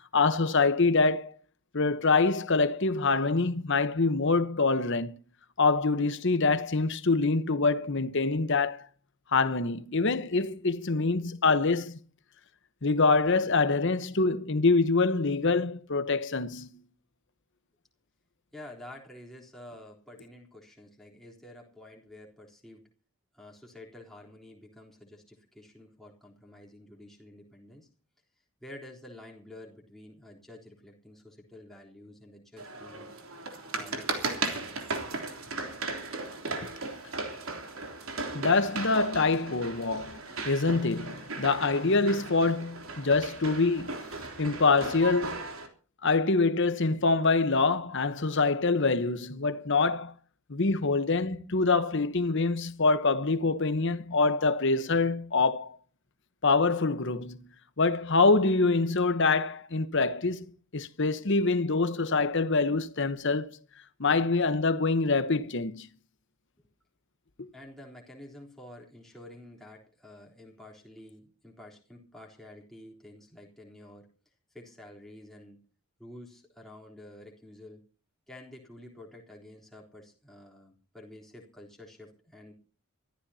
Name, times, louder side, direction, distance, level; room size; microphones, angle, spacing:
voice 1, 0.1-1.4 1.7-5.1 5.6-8.9 9.3-12.0 12.8-16.9 38.3-40.2 40.4-44.0 44.4-45.4 46.0-50.1 50.5-55.8 56.4-57.5 57.8-63.6 64.0-65.9, left 3 dB, 55° left, 1.1 m, -25 dB
voice 2, 18.5-22.9 23.3-27.9 28.6-33.1 33.7-34.8 67.5-74.1 74.5-75.6 76.0-77.8 78.3-82.5, left 1 dB, ahead, 3.8 m, -49 dB
sound 1, 32.6-45.7, right 3 dB, 70° right, 3.3 m, -37 dB
24.5 x 14.0 x 2.8 m
head